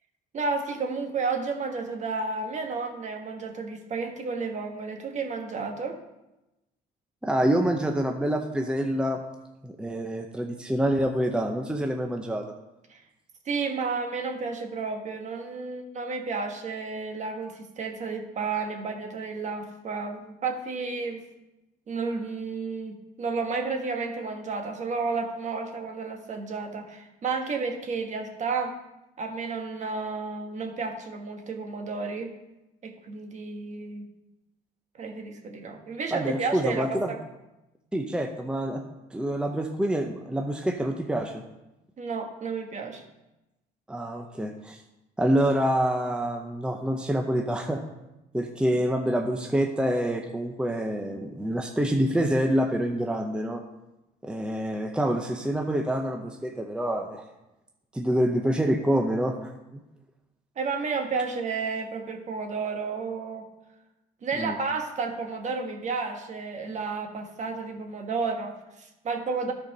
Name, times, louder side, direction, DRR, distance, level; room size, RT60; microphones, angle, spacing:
voice 1, 0.3-6.0 12.9-13.0 13.4-21.2 21.9-28.7 29.2-32.3 32.8-34.0 35.0-37.2 42.0-43.0 60.6-63.5 64.2-69.5, right 4 dB, 45° right, 3 dB, 1.5 m, -32 dB
voice 2, 7.2-9.2 9.6-12.4 36.1-37.1 37.9-38.8 39.1-41.4 43.9-44.8 45.2-47.8 48.3-53.6 54.2-57.2 57.9-59.8 64.3-64.6, right 1 dB, 5° right, 3 dB, 0.7 m, -26 dB
13.0 x 4.5 x 5.4 m, 0.97 s
cardioid pair, 110°, 17 cm